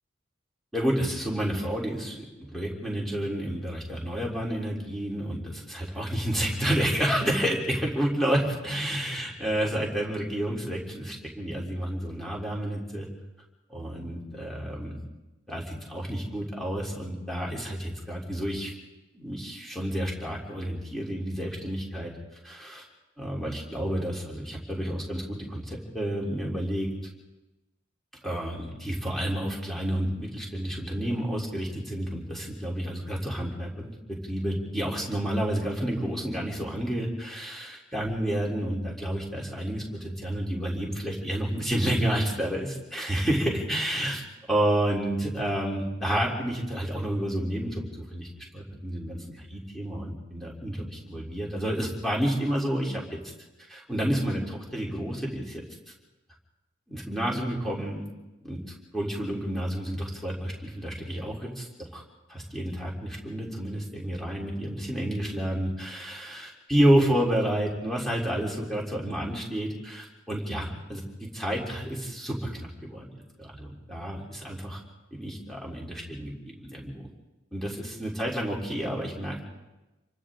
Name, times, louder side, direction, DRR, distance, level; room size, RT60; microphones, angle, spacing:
voice 1, 0.7-2.3 2.5-13.1 13.7-15.0 15.5-18.7 19.1-22.1 22.4-22.8 23.2-26.9 28.2-44.2 44.5-53.2 53.7-55.6 56.9-58.1 58.4-58.6 58.9-62.0 62.3-73.1 73.4-74.8 75.1-77.1 77.5-79.4, right 1 dB, ahead, -3 dB, 3.7 m, -30 dB
28.5 x 24.0 x 3.8 m, 1.0 s
head